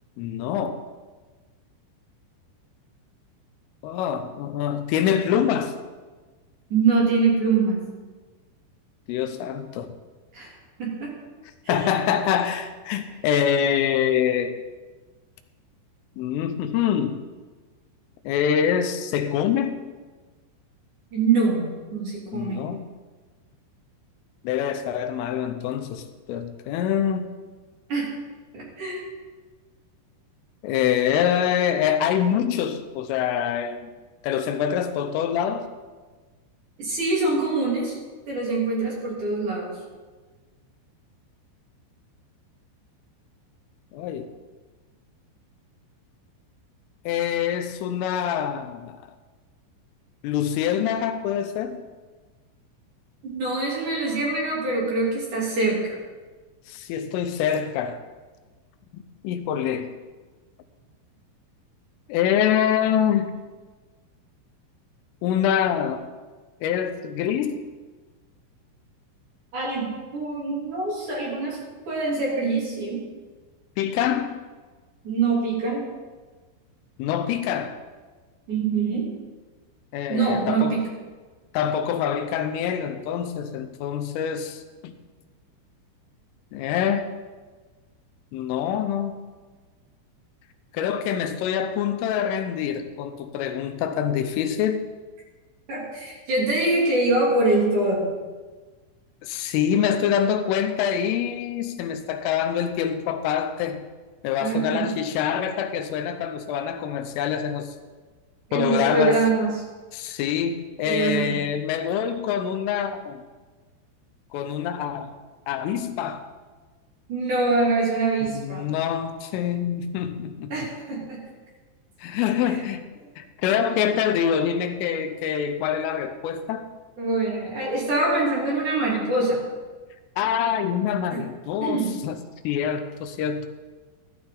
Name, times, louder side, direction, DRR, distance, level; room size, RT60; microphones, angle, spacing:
voice 1, 0.2-0.8 3.8-5.7 9.1-9.9 11.7-14.5 16.2-17.2 18.2-19.8 22.3-22.8 24.4-26.0 26.3-27.3 30.6-33.9 34.2-35.7 43.9-44.3 47.1-49.0 50.2-51.8 56.7-58.0 58.9-59.9 62.1-63.4 65.2-66.1 66.6-67.7 73.8-74.4 77.0-77.8 79.9-80.8 81.5-85.0 86.5-87.1 88.3-89.2 90.7-94.9 99.2-103.9 104.2-107.7 108.5-109.2 109.9-113.2 114.3-115.2 115.5-116.3 118.2-120.7 122.0-122.8 123.2-126.6 130.2-132.2 132.4-133.5, left 9 dB, 85° left, 8 dB, 3.4 m, -25 dB
voice 2, 6.7-7.8 10.3-10.5 10.8-11.1 11.6-11.9 21.1-22.6 27.9-28.1 28.5-29.0 36.8-38.0 38.3-39.8 53.2-55.8 69.5-69.8 70.1-71.6 71.9-73.0 75.0-75.9 78.5-79.1 80.1-80.8 95.7-98.0 104.4-104.9 108.5-109.5 110.9-111.4 117.1-118.7 120.5-121.2 127.0-129.4 131.1-131.2 131.6-131.9, right 3 dB, 45° right, -5 dB, 4.1 m, -24 dB
15.5 x 13.5 x 3.9 m, 1.3 s
omnidirectional pair, 5.7 m